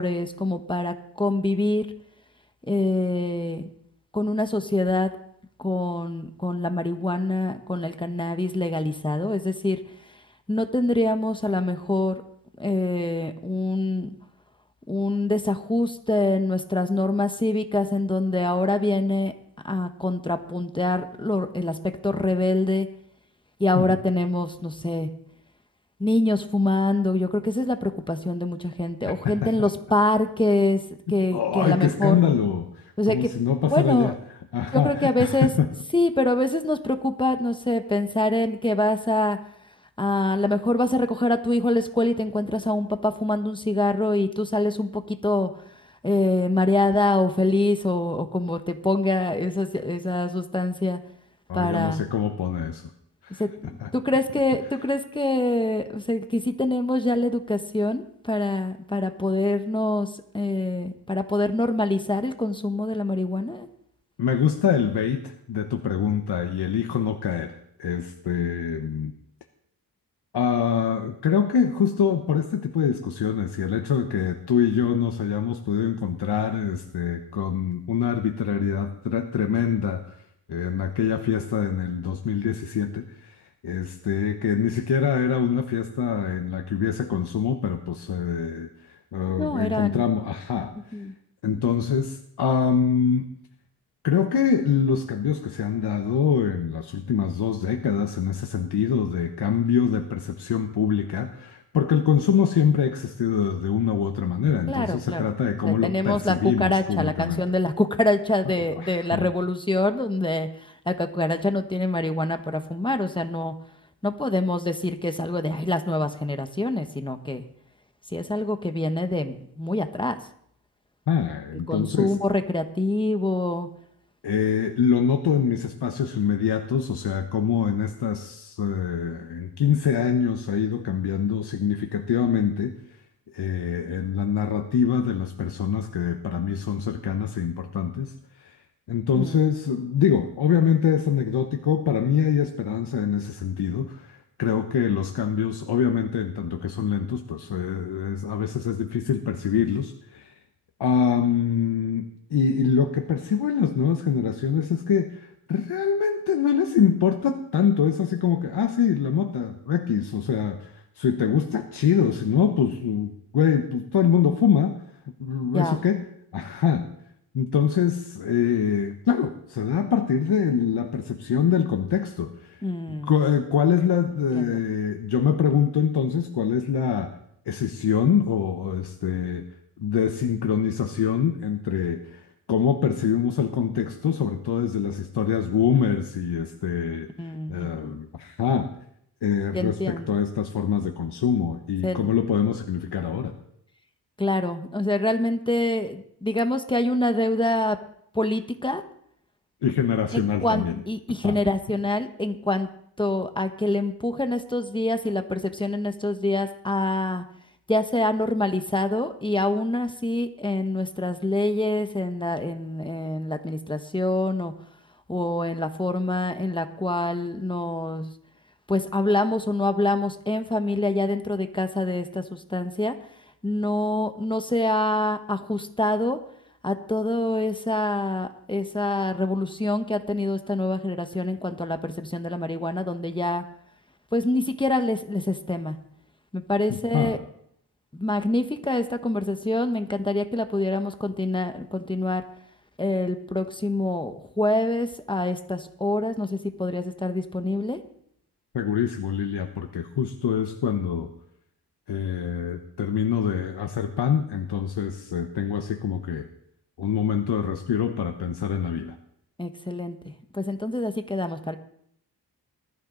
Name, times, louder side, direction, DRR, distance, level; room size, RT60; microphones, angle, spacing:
voice 1, 0.0-1.9 2.7-3.6 4.1-5.1 5.6-9.8 10.5-12.1 12.6-14.1 14.9-19.3 19.6-21.8 22.0-22.9 23.6-25.1 26.0-30.8 31.1-32.2 33.0-33.3 33.7-34.1 34.7-35.5 35.9-39.4 40.0-45.5 46.0-51.0 51.5-52.0 53.4-60.1 60.3-63.7 89.3-90.0 90.9-91.1 91.5-91.6 104.7-105.3 105.6-110.5 110.9-113.5 114.0-117.5 118.1-120.2 121.7-123.7 139.1-139.5 165.5-165.8 172.6-173.1 174.3-174.6 187.2-188.0 189.5-190.2 191.8-192.1 194.2-197.8 198.1-198.8 200.1-202.7 203.0-207.2 207.7-214.5 215.1-218.1 218.7-223.0 223.4-226.2 226.6-233.4 234.1-235.8 236.3-237.2 237.9-242.2 242.8-247.8 259.4-261.6, left 2 dB, 10° left, 8 dB, 1.2 m, -25 dB
voice 2, 29.2-29.7 31.3-34.2 34.5-35.7 51.5-52.9 53.2-53.4 53.8-53.9 64.2-69.1 70.3-80.2 80.5-83.4 83.6-91.0 91.4-93.3 94.0-107.6 108.7-109.3 121.1-122.2 124.2-132.7 133.3-138.6 138.9-150.3 150.8-164.8 165.2-166.1 166.3-166.9 167.3-172.6 173.0-177.1 177.5-179.5 179.8-188.7 189.2-193.3 199.6-200.8 201.2-201.4 236.7-237.2 248.5-251.1 251.9-256.3 256.8-259.0, left 8 dB, 80° left, 6 dB, 1.0 m, -24 dB
19.5 x 13.5 x 4.0 m, 0.70 s
wide cardioid pair, 110°, 39 cm